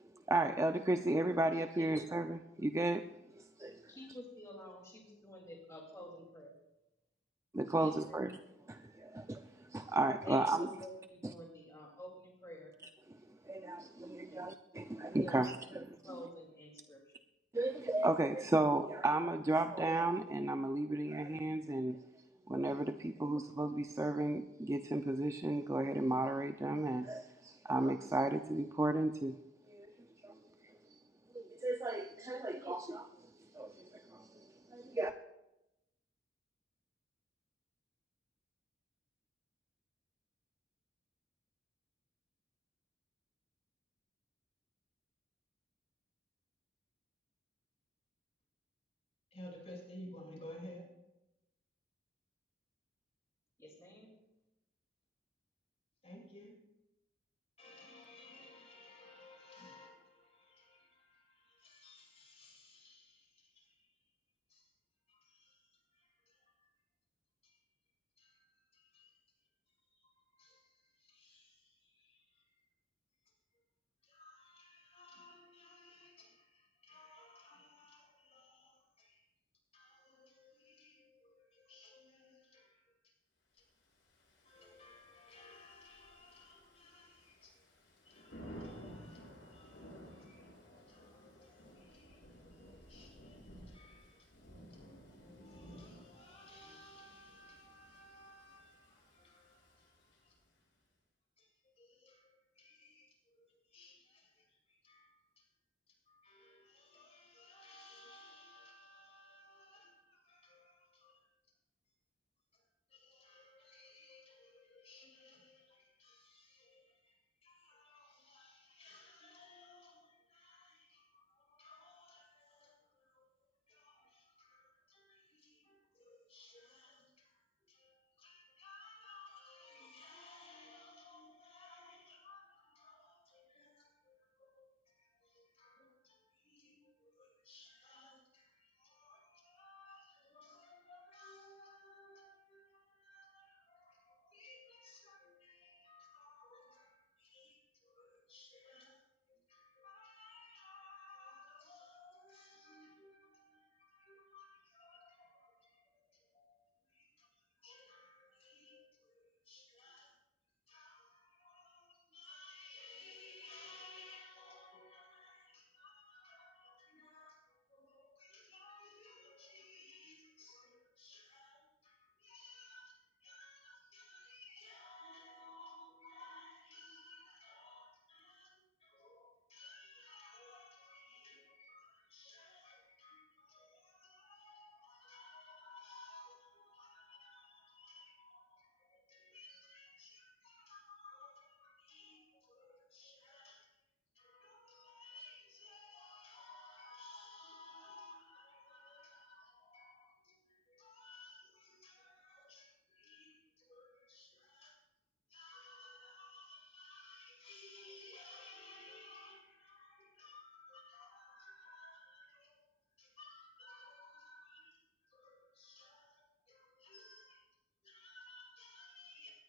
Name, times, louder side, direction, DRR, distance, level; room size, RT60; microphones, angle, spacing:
voice 1, 0.3-3.0 3.6-3.8 7.5-8.3 8.7-9.4 9.7-10.7 11.2-11.3 13.5-16.0 17.5-22.0 22.5-29.4 29.7-29.9 30.2-30.3 31.3-33.1 33.5-35.1, right 2 dB, 15° right, 6 dB, 0.5 m, -34 dB
voice 2, 3.9-6.5 7.8-8.2 10.2-12.8 14.2-14.5 15.2-15.4 15.6-17.0 53.6-54.1, equal, 15° left, -2 dB, 2.8 m, -50 dB
voice 3, 49.3-50.9 56.0-56.5 57.6-64.0 64.5-64.7 65.1-66.7 67.4-67.6 68.2-69.2 70.0-72.6 74.0-79.3 79.7-82.9 83.5-83.6 84.4-87.6 88.0-94.3 94.7-94.8 95.2-100.3 101.4-105.5 106.1-111.3 112.5-112.6 112.9-123.2 123.7-149.0 149.5-156.5 156.9-157.3 157.6-160.1 160.7-193.7 194.1-204.8 205.3-212.6 213.0-217.5 217.8-219.3, left 2 dB, 35° left, -1 dB, 5.9 m, -59 dB
Thunder / Rain, 84.0-100.6, equal, 75° left, 6.9 m, -56 dB
22.5 x 18.0 x 2.4 m, 0.90 s
head